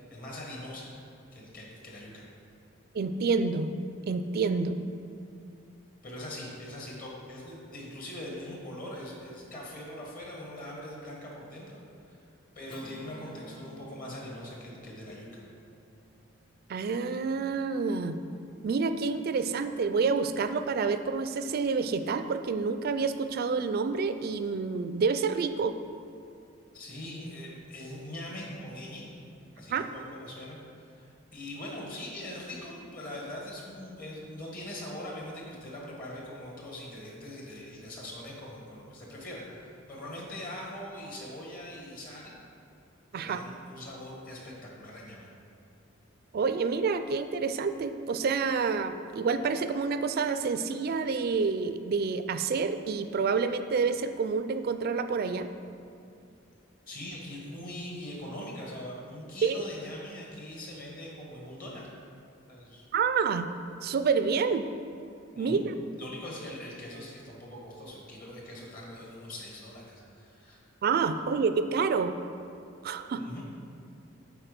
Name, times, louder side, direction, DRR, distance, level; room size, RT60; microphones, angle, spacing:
voice 1, 0.1-0.9 1.3-2.2 6.0-11.8 12.0-12.2 12.5-15.4 26.7-29.1 29.5-30.6 31.0-42.4 43.1-45.3 56.9-61.9 62.5-62.8 65.3-65.6 66.0-70.6 73.2-73.4, left 1 dB, 45° left, -3 dB, 1.5 m, -42 dB
voice 2, 2.9-3.7 4.1-4.8 16.7-18.2 18.6-25.7 29.7-29.8 43.1-43.4 46.3-55.5 59.4-59.6 62.9-63.5 63.8-64.7 65.4-65.7 70.8-72.1 72.8-73.3, right 5 dB, 50° right, 10 dB, 0.3 m, -28 dB
Strum, 12.7-17.6, equal, 25° left, 0.6 m, -50 dB
9.0 x 4.1 x 5.1 m, 2.4 s
head